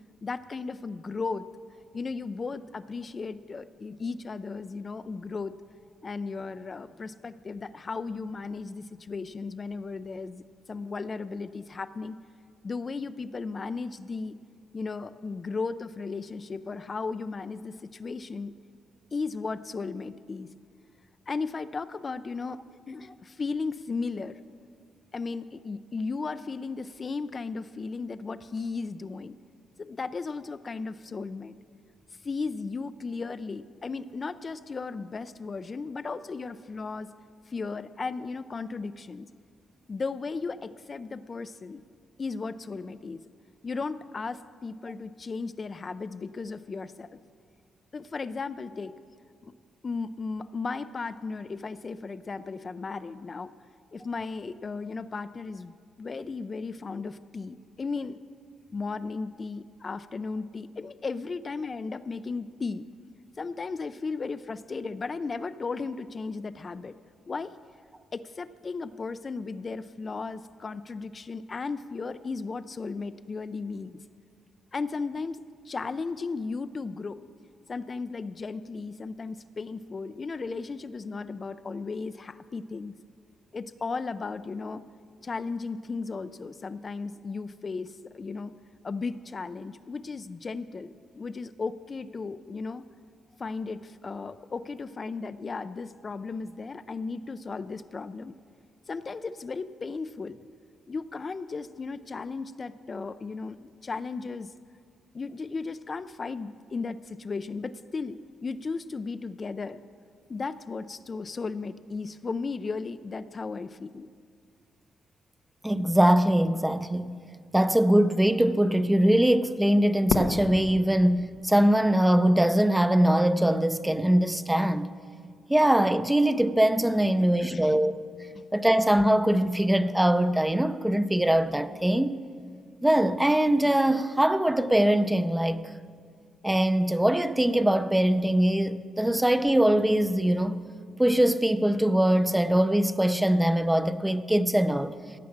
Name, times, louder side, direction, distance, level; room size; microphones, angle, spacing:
voice 1, 0.2-1.5 1.9-5.5 6.0-10.4 10.7-12.1 12.6-14.3 14.7-18.5 19.1-20.5 21.3-24.4 25.1-29.3 29.8-31.5 32.2-37.1 37.5-39.3 39.9-41.8 42.2-43.2 43.6-47.2 47.9-48.9 49.8-53.5 53.9-58.2 58.7-62.9 63.4-66.9 67.3-67.6 68.1-74.0 74.7-77.2 77.7-82.9 83.5-84.8 85.2-88.5 88.8-92.9 93.4-98.3 98.9-100.4 100.9-104.5 105.1-109.8 110.3-114.1 127.4-127.7 128.3-128.4, left 4 dB, 40° left, 0.4 m, -35 dB
voice 2, 115.6-117.1 117.5-124.9 125.5-128.0 128.5-132.2 132.8-135.7 136.4-140.6 141.0-145.0, right 1 dB, 10° right, 0.6 m, -22 dB
Fireworks, 120.1-122.3, left 5 dB, 80° left, 0.9 m, -33 dB
16.5 x 8.4 x 7.2 m
cardioid pair, 85°, 0 cm